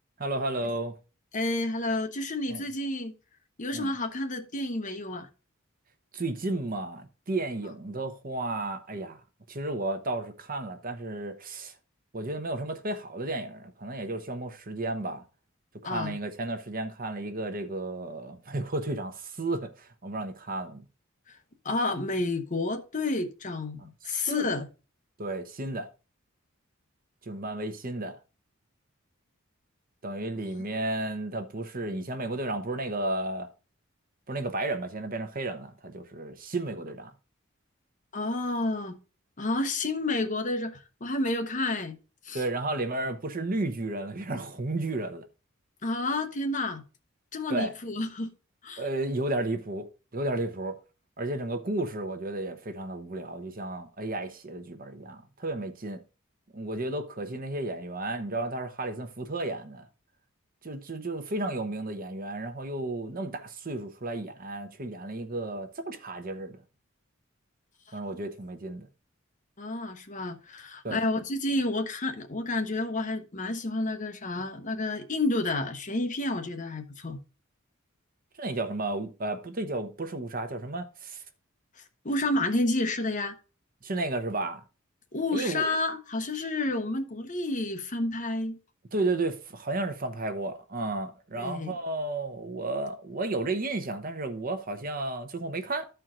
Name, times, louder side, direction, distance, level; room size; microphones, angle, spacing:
voice 1, 0.2-0.9 2.5-2.6 3.7-3.9 6.1-9.2 9.5-11.7 12.1-15.2 15.8-20.8 24.1-24.4 25.2-25.9 27.3-28.2 30.0-33.5 34.3-37.1 42.3-45.3 47.5-47.7 48.8-50.8 51.2-56.0 56.5-59.8 60.6-66.6 67.9-68.9 70.8-71.0 78.4-81.2 83.8-84.6 85.3-85.6 88.9-95.9, right 2 dB, 45° right, 0.9 m, -33 dB
voice 2, 1.3-3.1 3.6-5.3 15.8-16.2 21.6-24.7 38.1-39.0 39.4-42.0 42.2-42.4 45.8-46.8 47.3-48.3 48.6-48.8 69.6-77.2 82.0-83.3 85.1-88.6 91.4-91.8, left 2 dB, 40° left, 0.9 m, -30 dB
12.5 x 4.6 x 3.7 m
head